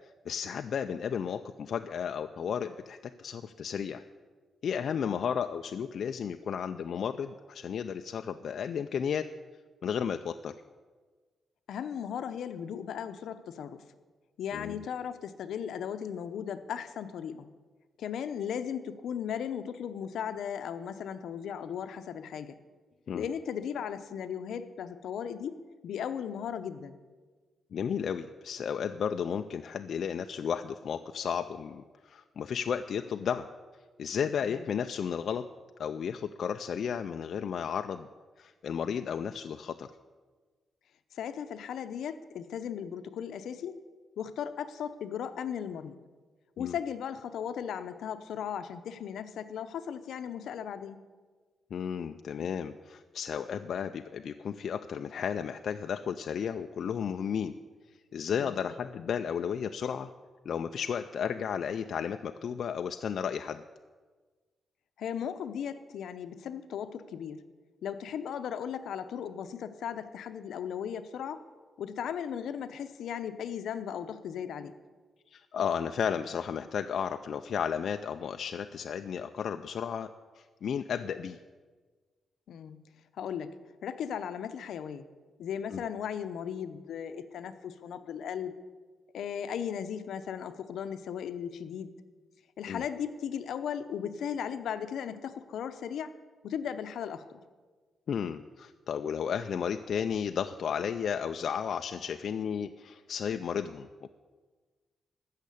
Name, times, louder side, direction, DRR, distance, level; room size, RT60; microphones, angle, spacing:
voice 1, 0.3-4.0 4.6-9.3 9.8-10.5 14.5-14.8 23.1-23.3 27.7-33.5 34.0-35.5 35.8-38.1 38.4-39.9 46.6-46.7 51.7-57.5 58.1-60.1 60.5-63.6 75.3-81.4 85.7-85.8 92.7-92.8 98.1-104.1, left 7 dB, 55° left, 7 dB, 0.4 m, -33 dB
voice 2, 5.0-5.3 11.7-13.8 14.4-17.5 18.0-22.6 23.1-27.0 34.4-34.7 41.1-43.8 44.2-46.0 46.6-51.0 58.4-58.7 65.0-67.4 67.8-71.4 71.8-74.7 82.5-82.8 83.2-83.5 83.8-85.1 85.4-88.5 89.1-91.9 92.6-96.1 96.4-97.4, left 8 dB, 80° left, 11 dB, 0.7 m, -37 dB
15.0 x 6.6 x 8.3 m, 1.4 s
wide cardioid pair, 155°, 0 cm